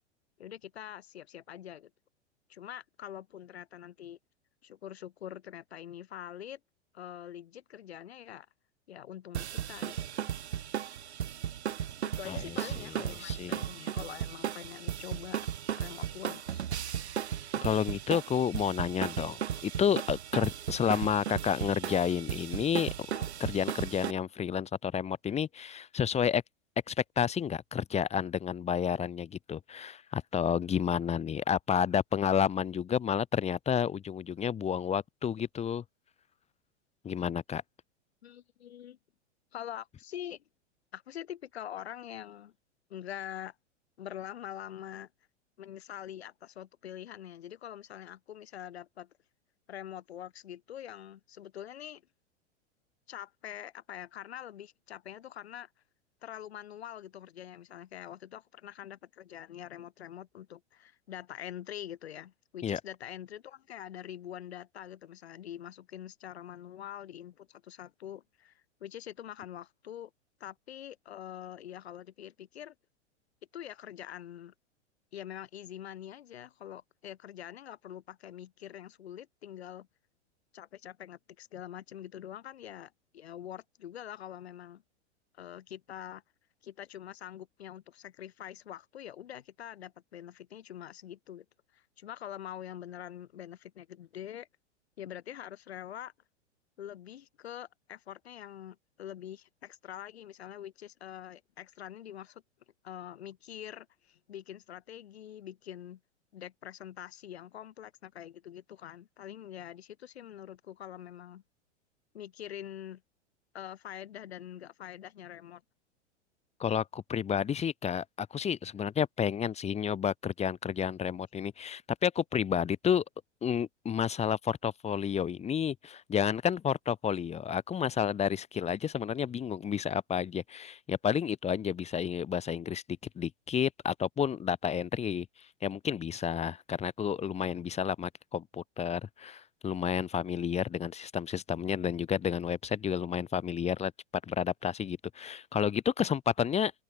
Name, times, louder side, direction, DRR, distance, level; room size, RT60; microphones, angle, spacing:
voice 1, 0.4-1.9 2.5-4.2 4.6-6.6 6.9-8.5 8.9-10.3 12.0-15.4 15.7-16.7 38.2-39.0 39.5-40.4 40.9-42.5 42.9-43.5 44.0-45.1 45.6-49.1 49.7-52.0 53.1-55.7 56.2-70.1 70.4-72.7 73.5-74.5 75.1-79.9 80.5-84.8 85.4-86.2 86.6-91.4 91.7-94.5 95.0-96.1 96.8-102.4 102.8-106.0 106.3-111.4 112.1-113.0 113.5-115.6, left 11 dB, 60° left, 2.6 m, -45 dB
sound 1, 9.3-24.1, right 9 dB, 65° right, 2.3 m, -36 dB
voice 2, 12.3-13.6 17.6-22.9 23.4-26.4 26.9-35.8 37.0-37.6 62.6-62.8 116.6-123.0 123.4-132.8 133.2-135.3 135.6-143.9 144.3-146.7, left 8 dB, 20° left, 2.0 m, -30 dB
open air
figure-of-eight pair, 100°, 36 cm